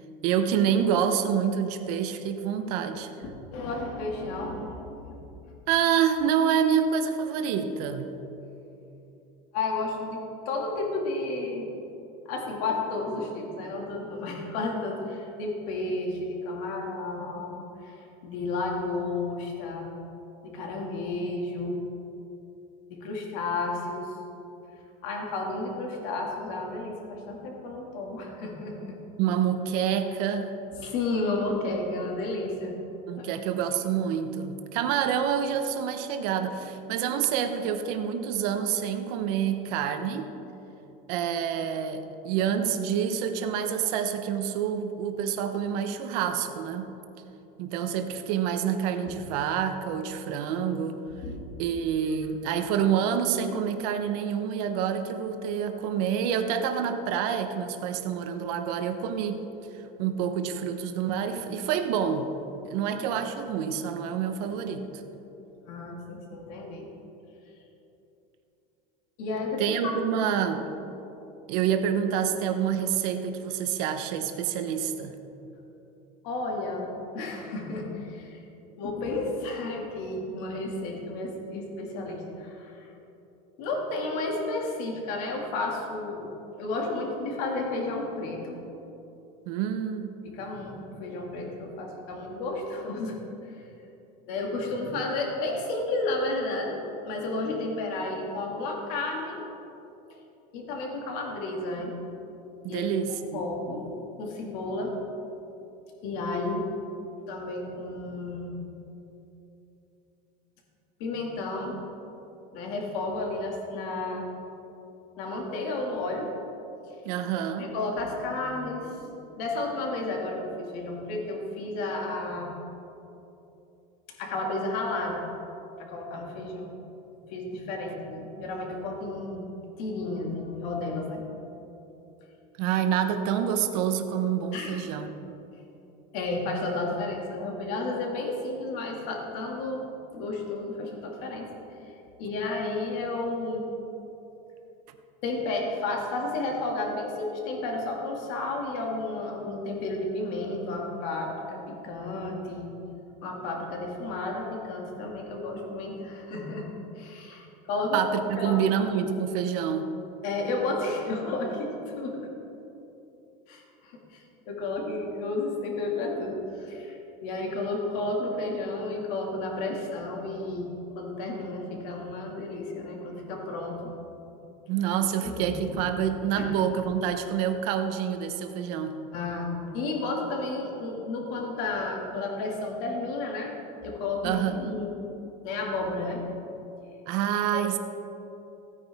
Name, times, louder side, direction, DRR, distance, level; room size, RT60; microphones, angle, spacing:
voice 1, 0.2-3.1 5.7-8.1 29.2-30.5 33.1-40.3 41.1-46.9 47.6-51.0 51.6-59.4 60.0-62.3 62.6-65.0 69.6-70.7 71.5-75.2 89.5-90.1 102.6-103.4 117.0-117.7 132.6-135.3 157.9-159.9 174.7-179.0 184.2-184.8 187.1-187.8, right 8 dB, 75° right, 7 dB, 1.0 m, -27 dB
voice 2, 3.2-5.2 9.5-10.2 10.5-11.7 12.3-19.9 20.4-21.8 22.9-24.1 25.0-29.0 30.8-32.8 33.2-33.3 33.9-34.0 51.2-51.5 65.7-66.9 69.2-70.0 76.2-76.9 77.1-78.4 78.8-82.9 83.6-88.6 90.3-93.6 94.3-99.4 100.5-101.9 102.7-102.9 103.3-105.0 106.0-106.7 107.3-108.5 111.0-111.8 112.5-114.3 115.2-116.3 116.9-117.0 117.6-122.5 124.2-125.3 125.8-126.7 127.1-129.4 129.8-131.2 134.5-134.9 136.1-139.8 140.1-141.5 141.9-142.0 142.2-143.6 145.2-152.8 153.2-156.7 157.0-158.0 158.4-158.6 160.2-162.3 163.5-173.8 175.2-175.8 176.3-176.7 179.1-183.5 183.8-184.9 185.4-186.3 187.5-187.6, left 2 dB, 75° left, 0 dB, 2.2 m, -32 dB
16.0 x 9.4 x 3.6 m, 3.0 s
cardioid pair, 150°, 20 cm